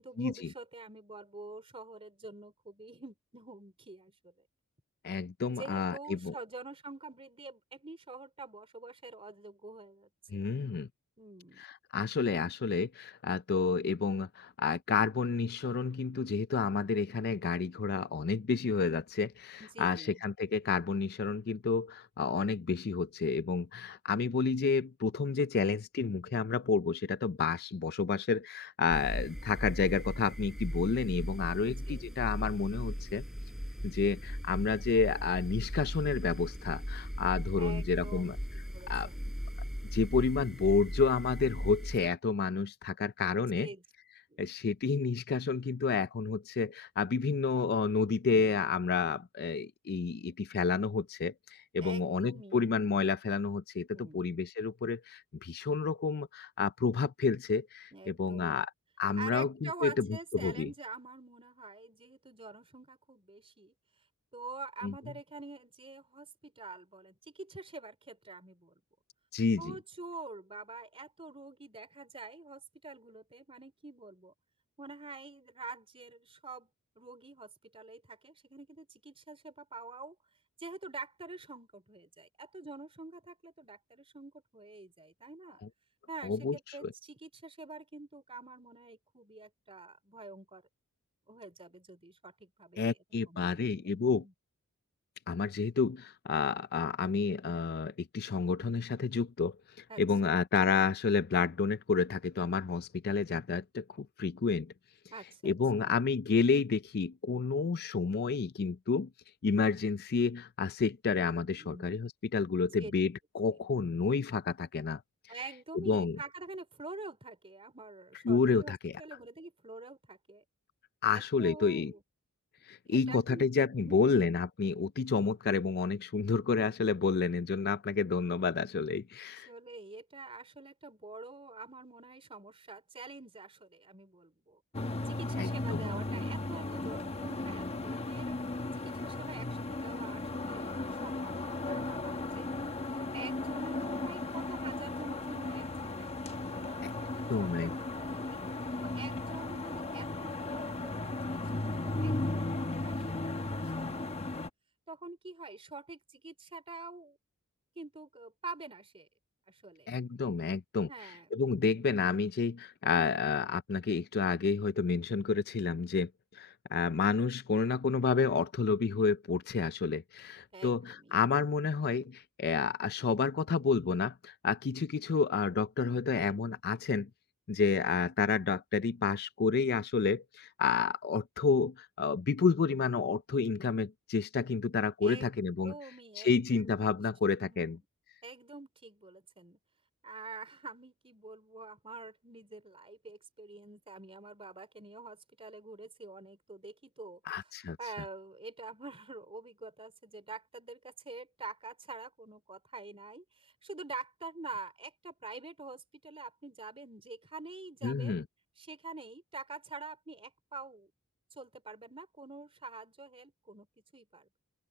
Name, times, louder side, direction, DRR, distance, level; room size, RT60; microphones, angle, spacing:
voice 1, 0.0-4.3 5.4-10.1 11.2-11.6 19.6-20.2 31.6-32.2 37.6-39.3 43.4-43.8 44.3-44.4 51.8-52.8 53.9-54.4 57.9-58.6 59.2-63.7 64.3-68.8 69.6-74.3 74.8-76.7 77.0-80.2 80.6-85.6 86.1-90.6 91.3-92.9 93.3-94.3 99.9-100.4 105.1-105.9 111.5-111.9 112.8-112.9 113.5-113.6 115.3-120.4 121.1-122.0 122.9-123.5 123.8-124.2 129.5-134.6 135.1-138.4 138.8-148.4 148.8-151.1 151.6-154.4 154.9-157.2 157.8-159.1 159.5-159.9 160.9-161.4 170.5-171.1 185.0-185.3 185.6-186.7 187.5-187.7 188.2-189.6 190.0-197.5 197.8-208.1 208.6-210.9 211.3-213.7 213.9-214.3, right 3 dB, 25° right, 4.1 m, -46 dB
voice 2, 5.0-6.3 10.3-10.9 11.6-33.2 33.8-38.4 38.9-39.1 39.9-43.7 44.4-58.7 59.0-60.1 60.3-60.7 64.8-64.9 69.3-69.7 86.2-86.9 92.8-94.2 95.3-104.7 105.4-109.1 109.4-115.0 115.7-116.2 118.3-119.0 121.0-121.9 122.7-129.5 135.4-135.8 146.8-146.9 147.3-147.7 159.9-177.1 177.5-185.7 186.2-187.8 197.3-197.8 207.8-208.2, left 5 dB, 45° left, 0.4 m, -30 dB
sound 1, 28.9-42.1, equal, ahead, 5.4 m, -38 dB
sound 2, 134.7-154.5, left 2 dB, 30° left, 1.0 m, -36 dB
open air
head